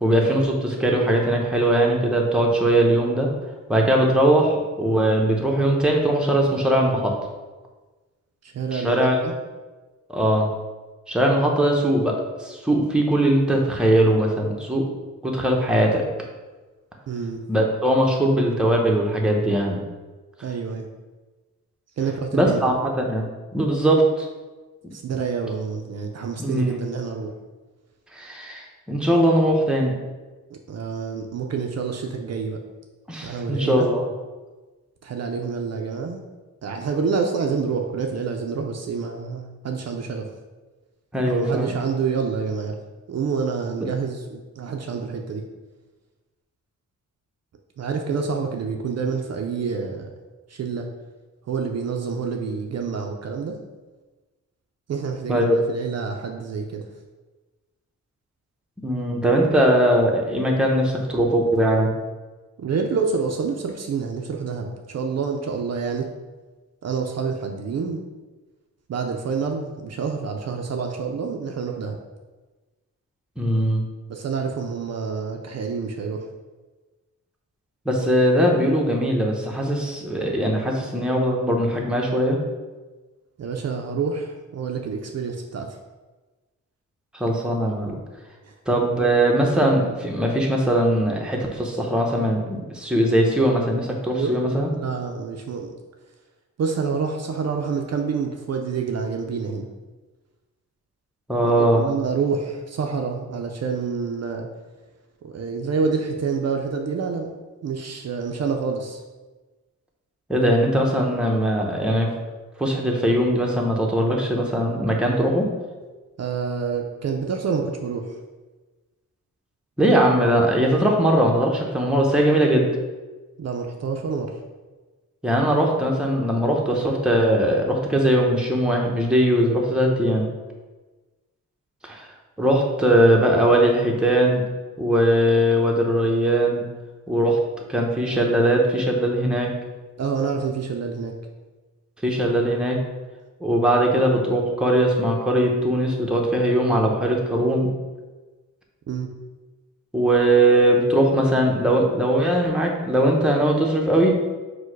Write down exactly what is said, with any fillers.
وبيبقى في نصب تذكاري وحاجات هناك حلوة يعني كده، بتقعد شوية اليوم ده. بعد كده بتروح، وبتروح يوم تاني تروح شارع اسمه شارع المحطة. شارع المحطة. شارع اه شارع المحطة ده سوق بقى، السوق فيه كل اللي انت تتخيله، مثلا سوق كنت تخيله في حياتك. امم. بس هو مشهور بالتوابل والحاجات دي يعني. ايوه ايوه، كأنك رحت بس البلد. عامة يعني بالظبط. بس ده رايق أوي عموماً. يعني انت حمستني جدا ان مم. انا اروح. ان شاء الله نروح تاني. آه ممكن ان شاء الله الشتاء الجاي بقى، انا ان شاء والعيلة الله. تحل عليهم يلا يا جماعة. احنا كلنا اصلا عايزين نروح، كلنا في العيلة عايزين نروح، بس ايه، ما محدش عنده شغف، او محدش ايوه. عنده يلا يا جماعة يلا قوموا انا نجهز. محدش عنده الحتة دي. عارف كده صاحبك اللي بيكون دايما في اي شلة، هو اللي بينظم، هو اللي بيجمع والكلام ده. احنا محتاجين بقى في ايوه. العيلة حد زي كده. مم. طب انت ايه مكان نفسك تروحه كده يعني؟ غير الأقصر وأسوان نفسي أروح سينا، نفسي أروح دهب إن شاء الله إن شاء الله يعني. أنا وأصحابي محددين بعد الفاينل بشهر، على شهر سبعة إن شاء الله إن إحنا نروح دهب. مم. بس أنا عارفهم هما كحيانين مش هيروحوا. بس ده بيقولوا جميلة، بس حاسس يعني حاسس ان هي اكبر من حجمها شوية. يا باشا هروح وأقول لك الإكسبيرينس بتاعتي. خلصانة يا معلم. طب آه، مثلا في ما فيش مثلا حتت في الصحراء مثلا، سيو- زي سيوة مثلا، نفسك تروح سيوة لا مثلا؟ لا مش م... بص أنا بروح صحراء، أروح أعمل كامبينج في وادي دجلة جنبينا هنا. لكن اه. أنا أروح صحراء علشان آه، زي وادي الحيتان بقى والحتت دي، لا لا، مش مش أنا خالص. ايه ده يعني انت مثلا ما يعني فسحة الفيوم دي مثلا ما تعتبرلكش مثلا مكان تروحه؟ آه كانت بتحصل ما كنتش بروح. ليه يا عم؟ ده هي تتراح مرة، ما تتراحش أكتر من مرة، بس هي جميلة جدا. لا ما رحتهاش ولا مرة. يعني أنا رحت مثلا لما رحت، بس رحت رحت كذا يوم، مش يوم واحد، مش دي يوز، رحت تلات أيام. رحت بقى وادي الحيتان ووادي الريان، ورحت كان في شلالات، في شلال هناك. اه انا عارف ان في شلال هناك. في شلال هناك. وبعد كده بتروح قرية اسمها قرية تونس، بتقعد فيها يوم على بحيرة قارون. امم. وبتروح مثلا لو لو يعني معاك، لو انت ناوي تصرف قوي،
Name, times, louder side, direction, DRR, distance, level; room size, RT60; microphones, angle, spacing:
voice 1, 0.0-3.3 3.7-7.1 8.7-9.2 10.1-10.5 11.1-12.1 12.4-14.8 15.2-16.1 17.5-19.8 22.3-23.2 23.5-24.3 26.4-26.8 28.1-29.9 33.1-34.0 41.1-41.7 55.3-55.6 58.8-61.9 73.4-73.8 77.9-82.4 87.1-87.9 88.7-94.7 101.3-101.8 110.3-112.1 112.6-115.5 119.8-122.7 125.2-130.3 131.8-132.1 132.4-134.4 134.8-136.6 137.1-137.4 137.7-139.5 142.0-142.8 143.4-147.7 149.9-154.1, right 1 dB, 5° right, -1 dB, 0.7 m, -20 dB
voice 2, 8.4-9.3 17.1-17.4 20.4-20.9 22.0-22.6 24.9-27.3 30.7-32.6 33.2-33.9 35.0-36.2 36.6-40.3 41.3-42.8 43.1-45.4 47.8-50.1 50.5-50.9 51.5-53.6 54.9-56.9 62.6-66.1 66.8-68.0 68.9-72.0 74.1-76.2 83.4-85.8 88.4-88.5 94.1-94.4 94.7-95.7 96.6-99.7 101.4-104.5 105.2-107.3 107.6-109.0 116.2-118.2 123.4-124.4 140.0-141.1 148.9-149.1, right 5 dB, 55° right, 3 dB, 0.5 m, -27 dB
4.5 x 2.2 x 4.5 m, 1.2 s
cardioid pair, 90°, 31 cm